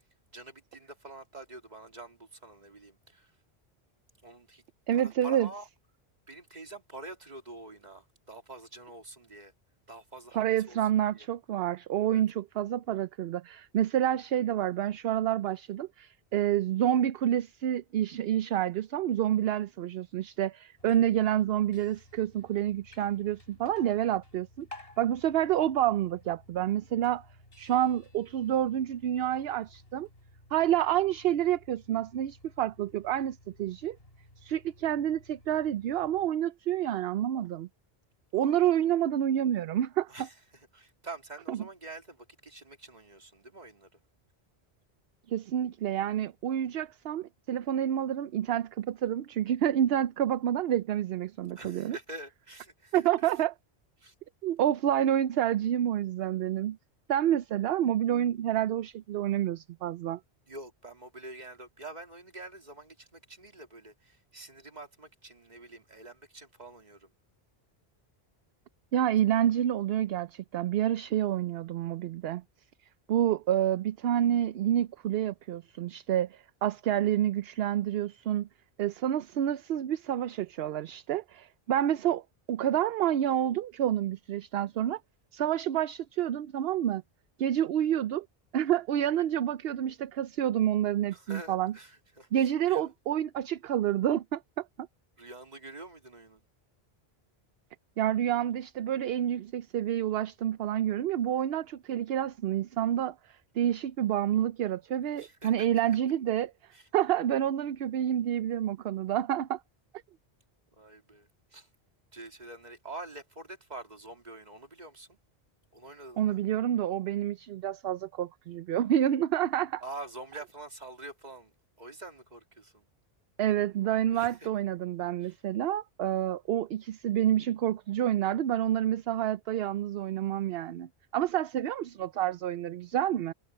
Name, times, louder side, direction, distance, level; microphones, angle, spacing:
voice 1, 0.3-3.3 4.2-4.6 4.9-5.7 6.3-9.5 9.9-10.8 11.1-11.3 12.0-12.2 38.3-38.7 40.1-43.9 51.6-53.1 54.0-54.1 60.5-67.1 91.1-92.9 95.2-96.4 105.2-105.7 106.7-106.9 110.8-111.7 112.1-115.2 115.7-116.4 119.8-121.5 121.8-122.8 124.1-124.5 125.2-125.4, right 2 dB, 40° right, 2.6 m, -46 dB
voice 2, 4.9-5.5 10.3-24.7 25.0-27.2 27.6-30.1 30.5-34.0 34.4-37.7 38.3-40.1 41.5-41.6 45.3-52.0 52.9-53.5 54.4-56.8 57.1-60.2 68.9-72.4 73.1-78.5 78.8-82.2 82.5-85.0 85.3-87.0 87.4-88.3 88.5-91.7 92.3-94.6 98.0-103.1 103.6-106.5 106.9-109.6 116.2-119.8 123.4-133.3, right 11 dB, 70° right, 0.8 m, -28 dB
sound 1, 20.8-36.3, left 2 dB, 65° left, 7.1 m, -55 dB
omnidirectional pair, 1.1 m